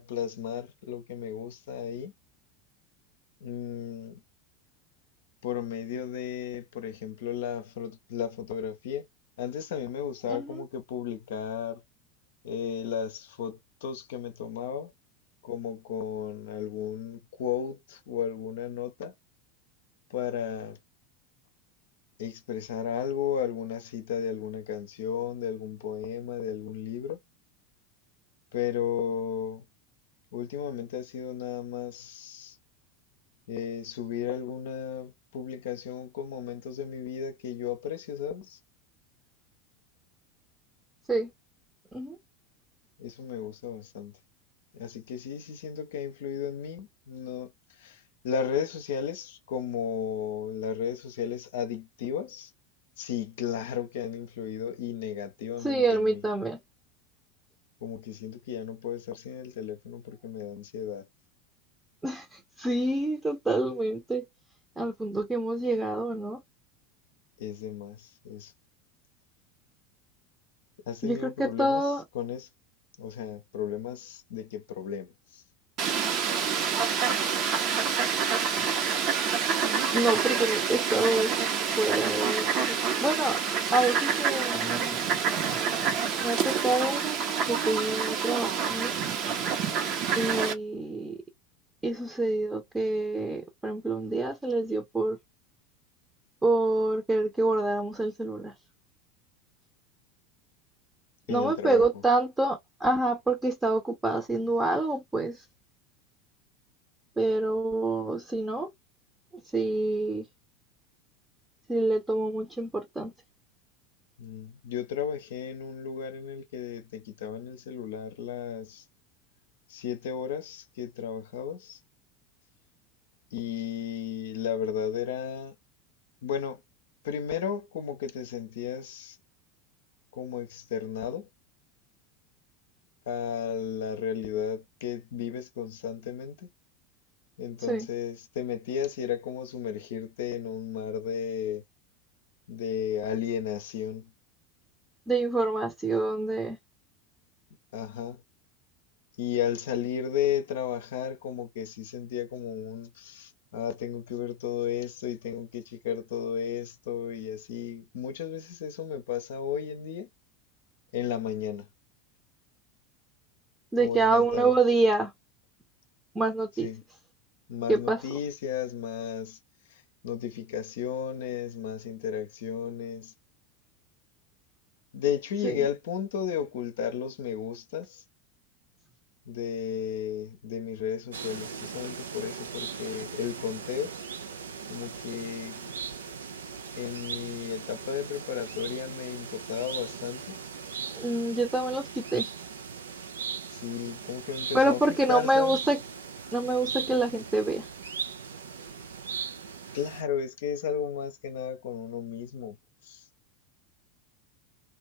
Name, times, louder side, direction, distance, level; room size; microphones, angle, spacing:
voice 1, 0.0-2.1 3.4-4.2 5.4-9.1 9.4-11.8 12.4-14.9 15.4-19.1 20.1-20.8 22.2-27.2 28.5-29.6 30.3-32.6 33.5-38.6 43.0-44.1 44.7-47.5 47.8-52.5 53.0-56.2 57.8-61.1 67.4-68.5 70.9-71.8 72.1-72.5 73.0-75.4 101.3-101.8 114.2-118.8 119.7-121.8 123.3-125.5 126.2-126.6 127.0-129.2 130.1-131.3 133.1-136.5 137.4-141.6 142.5-144.1 147.7-148.2 149.2-160.1 160.9-161.7 163.8-164.5 166.6-166.8 167.5-169.4 169.7-173.1 174.9-178.0 179.3-183.9 184.7-185.7 186.8-190.4 193.5-194.8 195.1-195.6 199.7-202.6 202.8-203.1, left 8 dB, 70° left, 0.6 m, -34 dB
voice 2, 10.3-10.6 41.1-41.3 41.9-42.2 55.6-56.6 62.0-64.2 64.8-66.4 71.0-72.0 79.9-81.4 81.8-83.4 83.7-85.0 86.2-87.1 87.5-89.0 90.2-91.2 91.8-95.2 96.4-98.5 101.3-105.4 107.2-108.7 109.5-110.3 111.7-113.1 137.7-137.9 145.1-146.6 163.7-165.1 166.1-166.7 167.7-168.0 175.4-175.6 190.8-192.3 194.5-195.8 196.3-197.7, right 2 dB, 15° right, 0.7 m, -27 dB
Fowl, 75.8-90.5, right 6 dB, 45° right, 0.8 m, -27 dB
sound 1, 181.1-200.0, right 6 dB, 80° right, 0.4 m, -39 dB
2.5 x 2.2 x 3.0 m
figure-of-eight pair, 85°, 0 cm